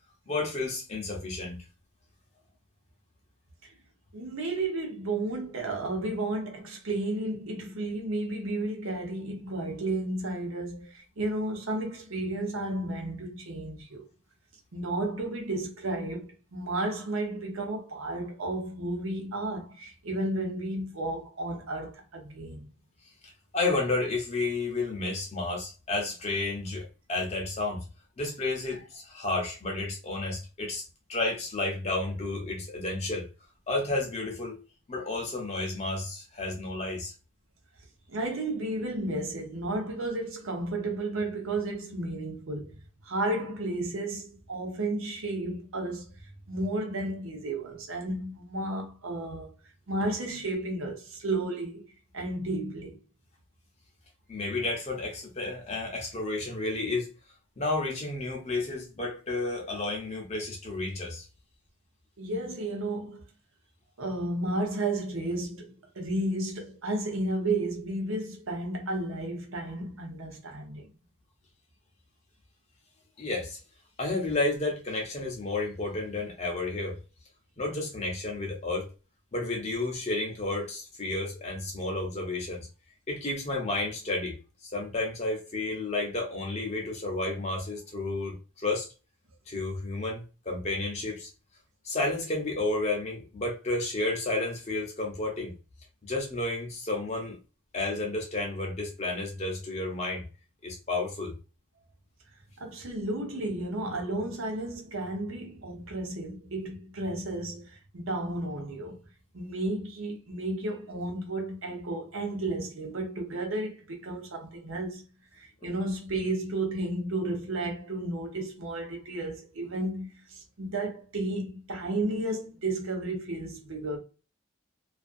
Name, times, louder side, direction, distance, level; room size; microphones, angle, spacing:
voice 1, 0.3-1.6 23.5-27.8 28.2-30.8 31.1-33.3 33.7-34.6 34.9-37.1 54.3-57.1 57.6-61.3 73.2-73.6 74.0-77.0 77.6-78.9 79.3-82.7 83.1-88.9 89.5-91.3 91.8-95.5 96.0-97.4 97.7-100.2 100.6-101.3, left 2 dB, 30° left, 0.6 m, -31 dB
voice 2, 4.1-14.1 14.7-22.7 38.1-42.8 43.0-46.1 46.5-49.5 49.9-51.9 52.1-53.0 62.2-63.2 64.0-70.9 102.6-109.0 109.3-115.0 115.3-124.0, right 2 dB, 85° right, 0.8 m, -33 dB
2.5 x 2.3 x 2.5 m
head